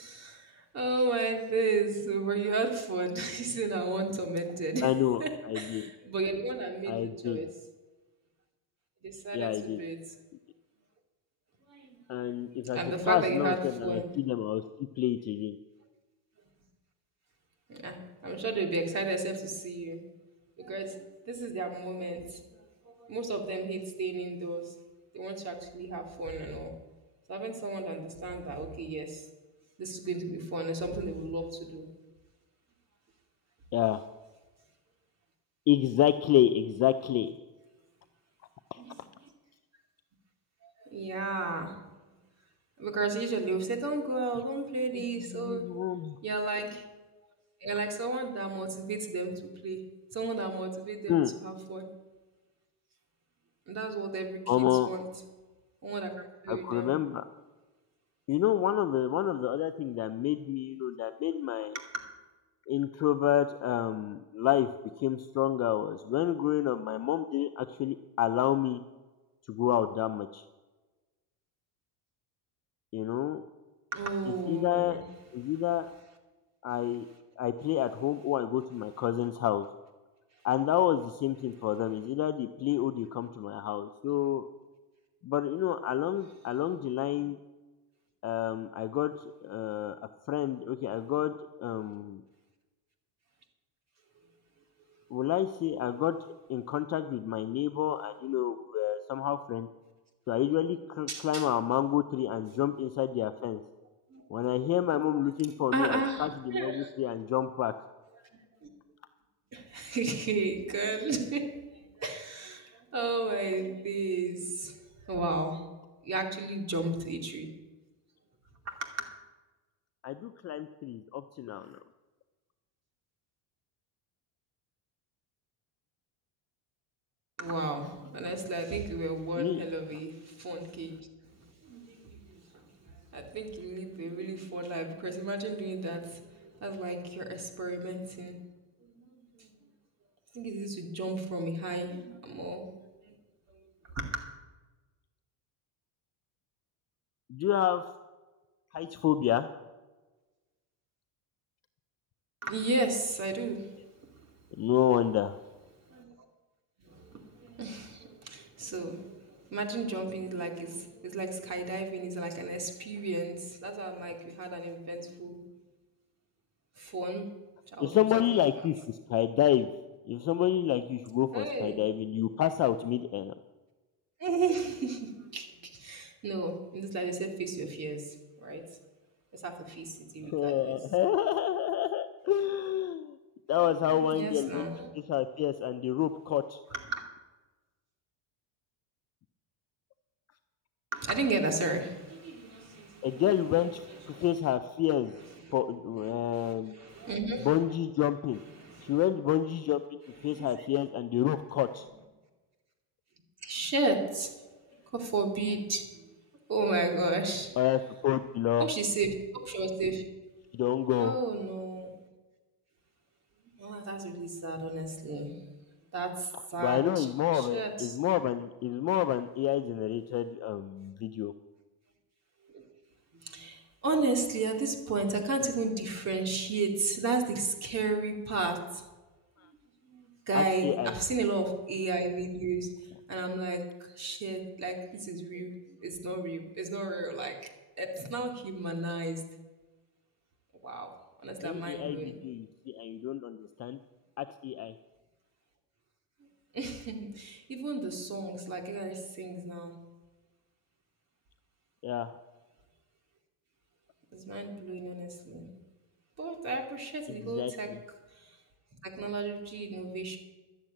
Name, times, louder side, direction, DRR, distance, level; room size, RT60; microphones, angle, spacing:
voice 1, 0.0-4.9 5.2-7.5 9.0-10.0 11.7-12.0 12.2-12.3 12.7-14.1 17.7-18.0 18.2-20.0 20.6-22.4 22.8-24.7 25.1-26.7 27.3-29.2 29.8-31.9 38.8-39.0 40.6-41.7 42.8-45.7 46.2-46.8 47.6-49.8 50.1-51.9 53.7-55.1 55.8-56.9 61.7-62.1 73.9-75.0 90.8-91.0 101.1-101.5 102.5-102.6 104.1-104.2 104.9-105.0 105.4-106.9 108.6-108.7 109.5-111.5 112.0-115.6 116.0-117.5 118.7-119.1 127.4-131.1 131.6-132.7 133.1-138.4 138.8-139.5 140.3-143.1 143.5-143.6 143.9-144.3 152.4-153.7 155.9-156.1 156.8-165.4 166.8-167.3 167.7-168.7 171.3-171.8 174.2-178.6 179.3-180.8 183.6-184.9 186.7-187.1 190.9-194.3 195.4-195.6 196.0-197.5 198.6-199.0 200.2-200.7 203.4-204.3 204.9-206.1 206.5-207.6 208.6-210.0 210.9-211.9 213.6-215.4 215.9-217.1 217.3-218.0 222.5-222.6 223.2-228.8 229.8-237.4 237.8-239.2 240.6-240.9 241.2-242.2 246.5-249.7 254.1-255.5 256.2-257.7 258.2-258.3 258.8-260.2, right 3 dB, 30° right, 4 dB, 2.5 m, -34 dB
voice 2, 4.8-5.9 6.9-7.4 9.3-9.8 12.1-12.8 13.1-14.6 15.0-15.6 33.7-34.0 35.7-37.3 38.7-38.8 44.9-45.0 45.3-46.2 51.1-51.3 54.5-54.9 56.5-57.2 58.3-61.8 62.7-64.7 65.0-68.8 69.5-70.4 72.9-73.4 74.5-75.0 75.3-75.9 76.6-77.1 77.4-79.7 80.4-84.5 85.2-87.4 88.2-90.0 90.3-92.2 95.1-96.2 96.5-99.7 100.3-103.6 104.3-107.7 120.0-121.8 129.4-129.6 147.3-147.8 148.7-149.5 154.5-155.3 167.8-169.7 170.1-173.3 180.2-183.2 183.5-184.7 185.1-186.6 193.0-193.8 194.1-195.1 195.5-196.7 197.4-198.4 198.8-200.0 200.2-201.9 207.6-208.7 210.5-211.1 216.6-221.3 230.3-230.9 241.4-243.8 244.2-244.7 251.8-252.1 257.2-257.8, left 12 dB, 35° left, 10 dB, 0.4 m, -29 dB
12.0 x 7.2 x 8.9 m, 1.2 s
cardioid pair, 120°, 49 cm